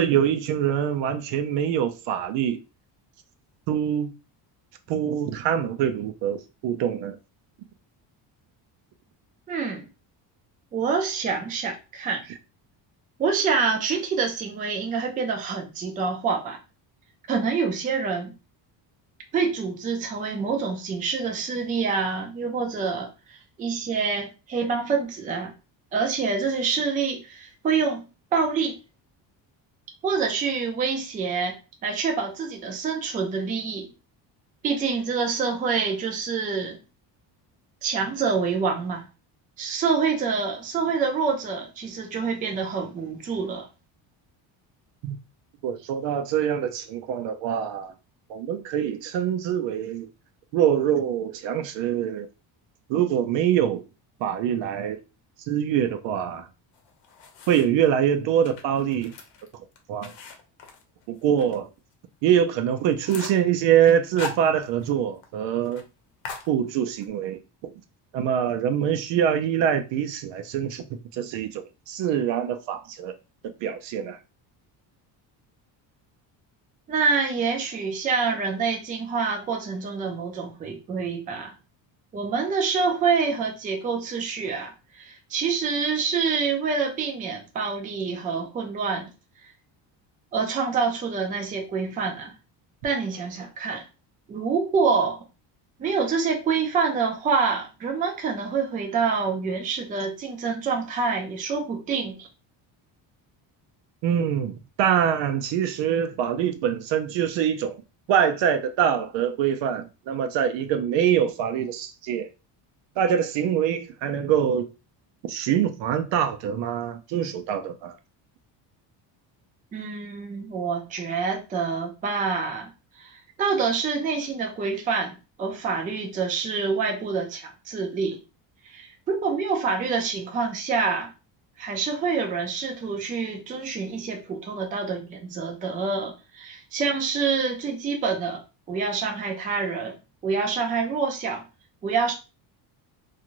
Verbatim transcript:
有一群人完全没有法力疏忽，他们会如何互动呢？嗯，我想想看，我想群体的行为应该会变得很极端化吧。可能有些人会组织成为某种形式的势力啊，又或者一些黑帮分子啊，而且这些势力会用暴力或者去威胁来确保自己的生存的利益。毕竟这个社会就是强者为王嘛，社会者社会的弱者其实就会变得很无助了。如果说到这样的情况的话，我们可以称之为弱肉强食。如果没有法律来制约的话，会有越来越多的暴力和恐慌。不过也有可能会出现一些自发的合作和互助行为。那么人们需要依赖彼此来生存，这是一种自然的法则的表现啊。那也许像人类进化过程中的某种回归吧。我们的社会和结构秩序啊，其实是为了避免暴力和混乱而创造出的那些规范啊。但你想想看，如果没有这些规范的话，人们可能会回到原始的竞争状态，也说不定。嗯，但其实法律本身就是一种外在的道德规范。那么在一个没有法律的世界，大家的行为还能够循环道德吗？遵守道德吗？嗯，我觉得吧，道德是内心的规范，而法律则是外部的强制力。如果没有法律的情况下，还是会有人试图去遵循一些普通的道德原则的，像是最基本的不要伤害他人，不要伤害弱小，不要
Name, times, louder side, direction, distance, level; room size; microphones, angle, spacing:
voice 1, 0.0-2.6 3.7-4.1 4.9-7.2 45.0-45.2 45.6-47.9 48.3-50.1 50.5-52.3 52.9-53.8 54.2-55.0 55.5-56.5 57.5-59.1 59.9-60.1 61.1-61.7 62.2-65.8 66.5-67.4 68.1-70.9 71.1-73.2 73.4-74.2 104.0-107.8 108.1-112.3 113.0-114.7 115.3-117.9, right 9 dB, 75° right, 0.6 m, -24 dB
voice 2, 9.5-9.9 10.7-12.2 13.2-16.6 17.3-18.3 19.3-25.5 25.9-28.1 28.3-28.8 30.0-33.9 34.6-36.8 37.8-39.1 39.6-43.7 76.9-81.5 82.1-89.1 90.3-92.3 92.8-93.8 94.3-95.2 95.8-102.3 119.7-122.7 123.0-128.2 128.6-131.1 131.6-138.4 138.7-140.0 140.2-141.4 141.8-142.1, right 5 dB, 20° right, 0.3 m, -26 dB
sound 1, 56.7-57.9 58.3-61.6 61.9-62.0 62.4-62.5 62.8-63.5 63.9-65.0 65.2-65.3 65.6-65.9 66.2-67.1, left 5 dB, 75° left, 0.8 m, -40 dB
2.5 x 2.4 x 3.0 m
cardioid pair, 160°, 44 cm